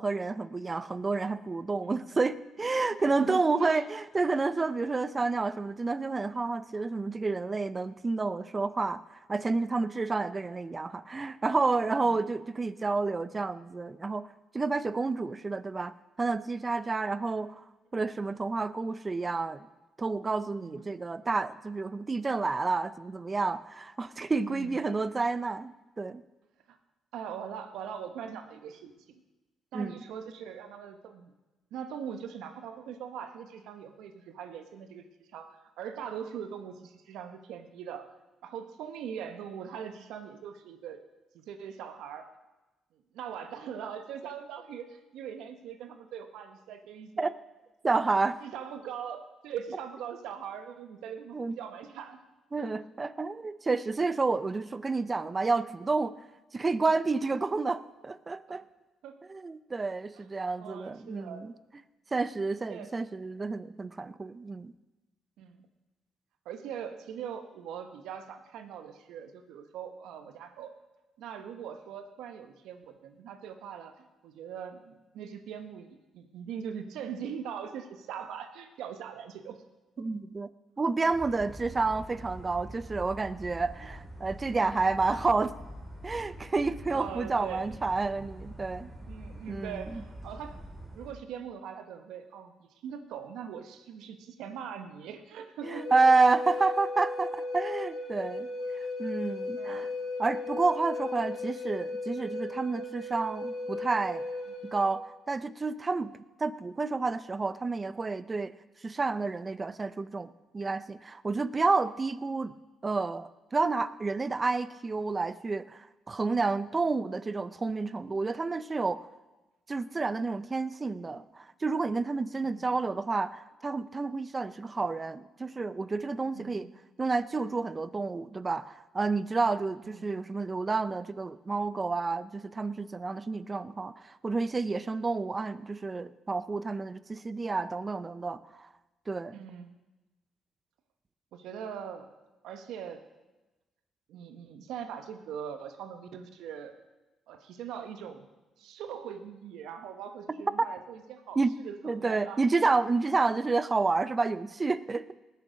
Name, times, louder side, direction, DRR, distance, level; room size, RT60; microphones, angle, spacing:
voice 1, 0.0-9.0 9.3-14.3 14.5-15.9 16.2-17.6 17.9-19.7 20.0-25.7 26.0-26.2 29.7-30.0 47.2-47.3 47.8-48.4 51.3-51.6 52.5-56.1 56.5-58.6 59.3-61.5 62.1-64.7 80.0-80.5 80.8-85.5 86.0-88.9 89.5-90.0 95.6-98.5 99.0-99.9 100.2-104.2 104.6-106.1 106.4-108.5 108.8-112.6 112.8-119.1 119.7-126.7 127.0-138.7 139.1-139.4 151.4-151.5 151.8-155.1, right 3 dB, 30° right, 15 dB, 0.6 m, -30 dB
voice 2, 1.8-2.2 3.2-3.8 12.0-12.2 20.6-20.9 24.5-24.8 26.7-26.8 27.1-29.2 29.7-31.3 31.7-35.1 35.3-38.1 38.4-41.0 41.3-42.3 43.1-47.3 48.4-52.2 52.6-52.7 58.5-58.6 59.0-59.1 60.2-60.3 60.6-61.5 62.7-62.9 63.8-64.0 65.4-65.7 66.4-70.7 71.2-75.9 76.1-79.6 80.0-80.1 86.3-86.4 86.9-87.7 89.1-90.6 90.9-96.0 98.8-98.9 99.6-99.9 104.6-104.7 122.4-122.9 126.3-126.7 129.8-130.3 139.3-139.8 141.3-142.1 142.4-143.0 144.1-146.7 147.3-148.3 148.6-152.4, right 8 dB, 85° right, 8 dB, 1.1 m, -41 dB
sound 1, 81.1-91.1, equal, 10° right, 2.6 m, -45 dB
Wind instrument woodwind instrument, 95.6-104.9, left 2 dB, 80° left, 1.6 m, -36 dB
19.5 x 6.9 x 5.1 m, 1.1 s
cardioid pair, 90°, 0 cm